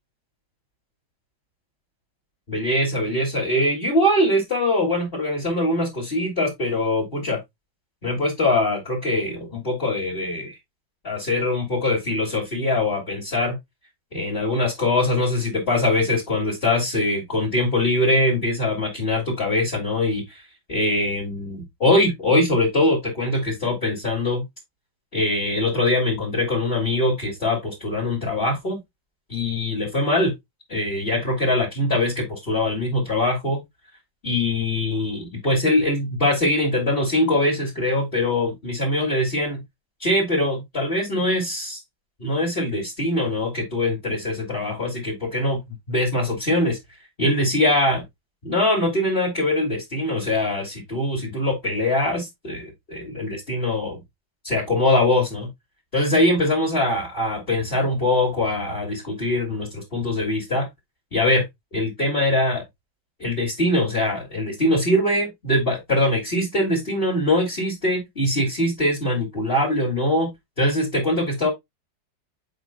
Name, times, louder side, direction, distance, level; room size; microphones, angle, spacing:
voice 1, 2.5-7.4 8.0-10.6 11.0-13.6 14.1-20.4 20.7-24.4 25.1-28.8 29.3-30.3 30.7-33.6 34.2-39.6 40.0-41.8 42.2-45.6 45.9-46.8 47.2-48.0 48.4-54.0 54.4-55.5 55.9-60.7 61.1-61.4 61.7-62.6 63.2-70.3 70.6-71.5, left 1 dB, 30° left, 2.4 m, -22 dB
8.7 x 5.6 x 2.2 m
omnidirectional pair, 2.0 m